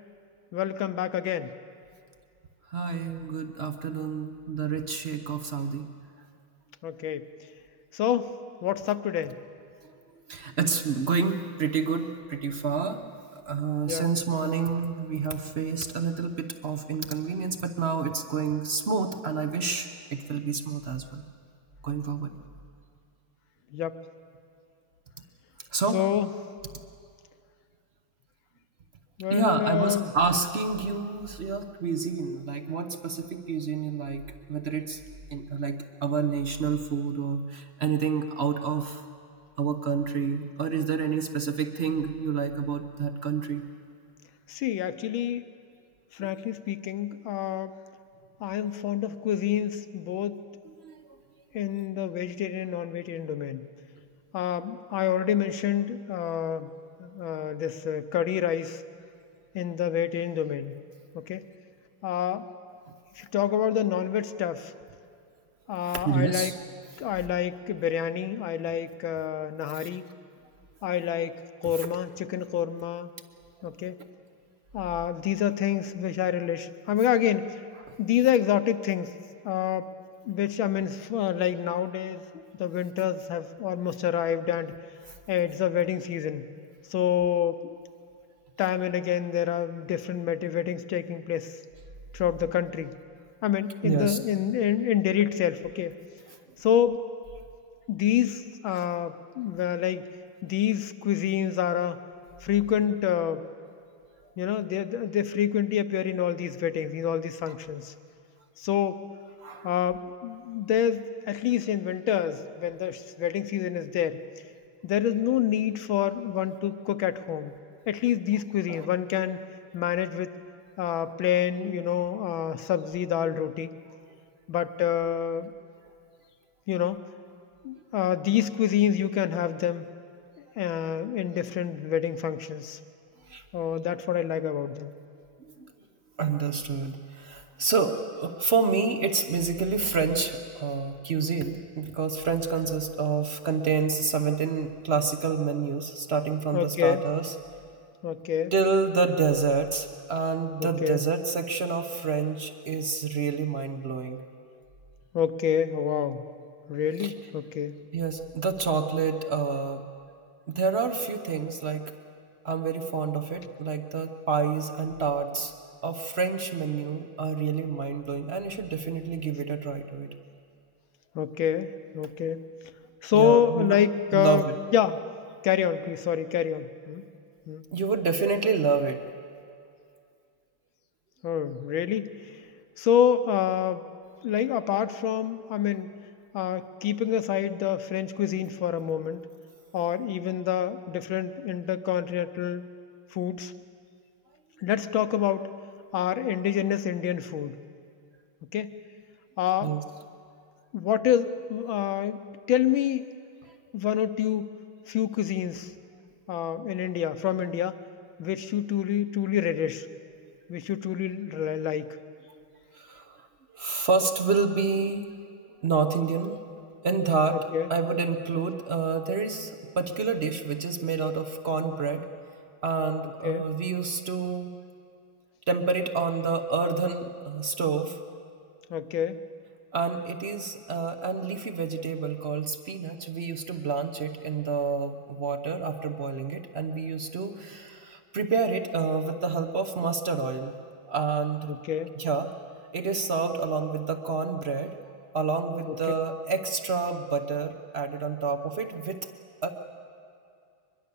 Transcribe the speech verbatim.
welcome back again. Hi, good afternoon, the rich Sheikh of Saudi. Okay, so what's up today? It's going pretty good, pretty far. Uh, Yeah, since morning, we have faced a little bit of inconvenience, but now it's going smooth, and I wish it will be smooth as well going forward. yep. So, So, yeah, well, I was uh, asking you your cuisine, like what specific cuisine you like, whether it's in like our national food or anything out of our country, or is there any specific thing you like about that country? see, actually, frankly speaking, uh, I am fond of cuisines both in the vegetarian and non-vegetarian domain. Um, I already mentioned uh, uh, this uh, curry rice in the vegetarian domain. Okay. Uh, if you talk about the non-veg stuff, uh, I like Yes. I like biryani. I like uh, nahari. I like korma, chicken korma. Okay. Uh, these are things which I relish. I mean, again, these are exotic things, uh, which I mean, f- uh, like nowadays, the winters have almost arrived and it's a wedding season. So, time and again, there are different wed- weddings taking place throughout the country. I mean, in the Yes. in in, in Delhi itself. Okay, so these uh, well, like these cuisines are a frequent. Uh, you know they they frequently appear in all these weddings, in all these functions. So uh, there's, at least in winters when the sh- wedding season is there, there is no need for one to cook at home. At least these cuisines one can manage with uh, plain, you know uh, sabzi dal roti. But uh, you know uh, these cuisines you can have them uh, in different wedding functions. Oh, that's what I like about them. Understood. So, for me, it's basically French uh, cuisine because French consists of contains seventeen classical menus starting from the Okay, starters okay, till the desserts, and the okay, dessert section of French is really mind blowing. okay. Wow. Really? Okay, Yes, the chocolate. Uh, there are few things like I'm very fond of it, like the pies and tarts of French menu are really mind blowing, and you should definitely give it a try to it. okay, okay. Yeah, So, you like, would love uh, it. yeah, carry on, please. Sorry, carry on. Hmm? Hmm. You would definitely love it. Oh, really? So, uh, like, apart from, I mean, uh, keeping aside the French cuisine for a moment, or even the different intercontinental foods, let's talk about our indigenous Indian food. Okay. Uh, Yes. what is, uh, tell me one or two few cuisines uh, in India, from India, which you truly, truly relish, which you truly li- like. First will be North Indian. In that, I Okay. would include uh, there is a particular dish which is made out of cornbread, and uh, we Okay. used to temper it on the earthen uh, stove, Okay. and it is uh, a leafy vegetable called spinach. We used to blanch it in the water after boiling it, and we used to prepare it uh, with the help of mustard oil. And Okay. yeah, it is served along with the cornbread, along with Okay. the extra butter added on top of it with a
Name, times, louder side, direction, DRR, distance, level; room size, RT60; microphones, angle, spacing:
voice 1, 0.5-1.5 6.8-7.3 7.9-8.3 8.6-9.4 13.9-14.1 23.7-24.0 25.8-26.3 29.2-30.1 44.5-45.4 46.1-47.8 48.4-50.3 51.5-53.6 54.3-56.7 57.0-58.8 59.5-60.8 61.1-61.4 62.0-62.4 63.2-64.7 65.7-66.6 67.0-70.0 70.8-73.1 73.6-74.0 74.7-77.5 78.0-79.1 79.4-79.9 80.2-82.2 82.6-84.8 85.3-86.5 86.9-87.8 88.6-91.6 92.1-92.9 93.4-96.0 96.6-97.0 97.9-100.1 100.4-102.0 102.4-103.5 104.4-107.9 108.6-109.0 109.6-114.2 114.8-117.5 117.9-119.4 119.7-120.3 120.8-123.7 124.5-125.5 126.7-127.0 127.6-129.9 130.6-132.8 133.5-134.9 146.5-147.1 148.0-148.5 150.6-151.1 155.1-156.2 156.7-157.8 171.1-172.5 173.0-175.0 175.4-177.0 177.5-177.7 181.2-182.1 182.8-183.8 184.2-185.9 186.3-189.2 189.7-192.6 193.1-193.5 194.6-195.5 195.9-197.6 198.5-198.7 199.4-199.7 200.7-202.2 202.5-203.0 203.7-204.4 204.9-205.7 206.3-207.8 208.2-209.9 210.5-212.0 217.3-217.7 223.0-223.5 228.7-229.2 241.5-241.9 245.7-245.8, left 10 dB, 75° left, 13 dB, 1.5 m, -27 dB
voice 2, 2.7-5.9 10.3-13.0 13.3-21.2 21.8-22.3 25.7-26.0 29.3-34.2 34.5-35.0 35.3-39.0 39.6-43.6 46.2-46.3 50.8-51.0 65.8-66.5 69.7-69.9 71.8-71.9 73.6-73.7 93.8-94.2 98.7-98.8 109.4-109.7 118.7-118.9 133.3-133.4 135.6-135.7 136.2-147.3 148.5-154.2 157.0-157.1 157.9-159.8 160.5-161.8 162.4-165.5 165.8-170.1 173.1-173.8 174.1-174.5 177.7-179.0 199.6-199.8 206.3-206.4 212.7-213.3 213.5-215.1 215.6-216.4 216.8-217.4 217.7-222.0 222.6-224.5 225.5-228.0 229.7-240.5 240.9-241.5 242.0-242.3 242.7-244.7 245.1-249.0 249.4-249.5, right 5 dB, 60° right, 6 dB, 0.6 m, -28 dB
24.0 x 21.5 x 6.9 m, 2.4 s
omnidirectional pair, 2.4 m